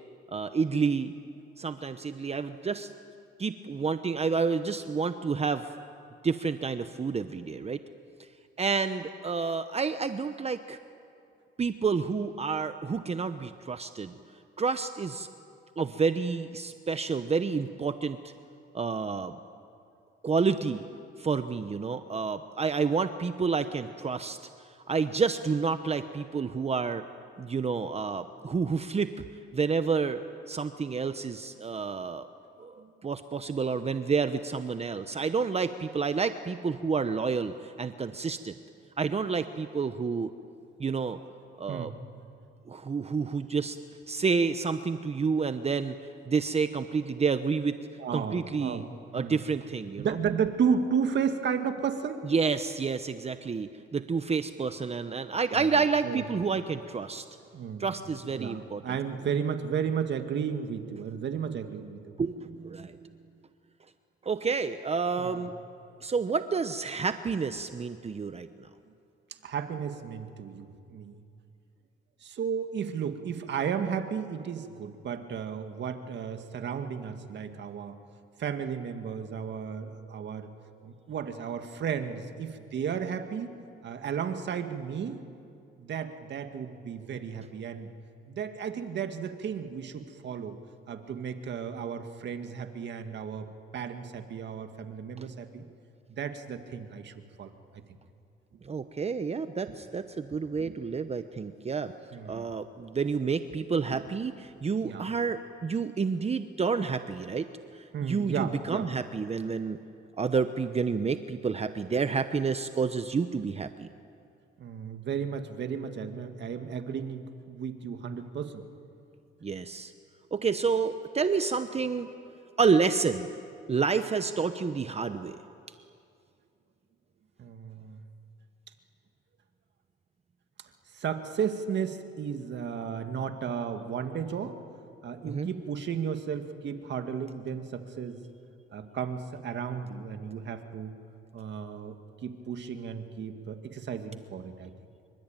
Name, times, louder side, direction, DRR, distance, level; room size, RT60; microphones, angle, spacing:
voice 1, 0.3-1.1 1.6-2.9 3.4-5.7 6.2-7.8 8.6-10.8 11.6-14.1 14.6-15.3 15.8-18.3 18.7-19.4 20.2-20.8 21.2-24.4 24.9-27.0 27.4-29.2 29.5-30.2 30.5-32.3 32.6-38.5 39.0-40.3 40.8-41.2 41.6-41.9 42.7-43.8 44.1-46.0 46.3-47.8 48.1-48.8 49.1-50.2 52.3-57.2 57.8-58.8 62.2-63.1 64.2-65.5 66.0-68.5 98.6-101.9 102.2-107.5 107.7-109.8 110.2-113.9 119.4-119.9 120.3-122.1 122.6-123.3 123.7-125.4 135.2-135.5, right 5 dB, 30° right, 10 dB, 0.9 m, -29 dB
voice 2, 48.0-48.9 49.1-49.4 50.0-52.2 55.5-55.7 56.0-56.2 57.5-58.0 58.3-62.2 65.2-65.5 69.4-71.2 72.2-78.0 78.4-83.5 83.8-85.2 85.8-87.9 88.3-90.6 90.9-95.6 96.1-97.5 99.7-99.8 100.6-100.8 102.1-102.5 103.9-104.1 104.8-105.0 107.9-108.9 114.6-118.7 127.4-128.0 130.9-134.6 135.0-138.2 138.7-141.0 141.3-142.0 142.2-144.7, right 7 dB, 65° right, 7 dB, 2.0 m, -33 dB
26.5 x 24.0 x 9.0 m, 2.5 s
cardioid pair, 90°, 20 cm